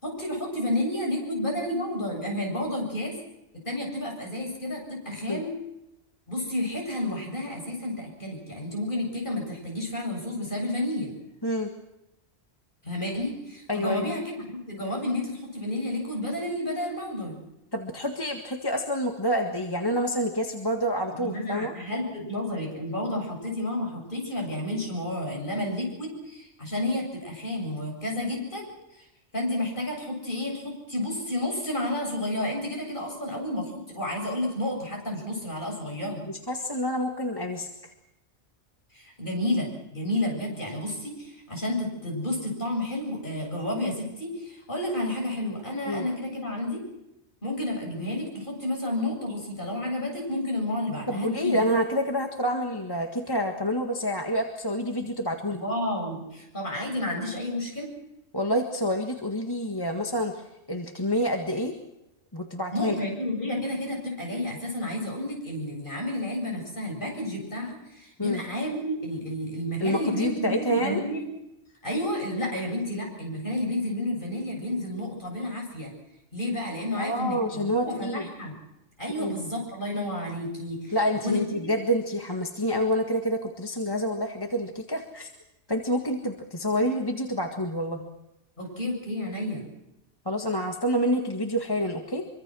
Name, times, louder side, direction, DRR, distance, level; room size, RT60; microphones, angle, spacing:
voice 1, 0.0-3.2 3.6-5.5 6.3-11.1 12.8-17.4 21.1-29.0 29.3-36.4 38.9-46.8 47.4-51.6 55.6-57.9 62.7-71.2 71.8-75.9 76.3-78.6 79.0-81.0 81.2-81.7 88.6-89.6, left 1 dB, 50° left, 0 dB, 7.9 m, -31 dB
voice 2, 13.7-14.1 17.7-21.7 36.3-37.7 45.9-46.1 51.1-55.6 58.3-61.7 62.3-63.0 68.2-68.4 69.8-71.0 77.0-78.3 79.2-79.4 80.9-85.3 85.7-88.0 90.3-92.2, equal, 20° left, 2 dB, 1.8 m, -28 dB
25.0 x 24.5 x 6.3 m, 0.89 s
omnidirectional pair, 1.2 m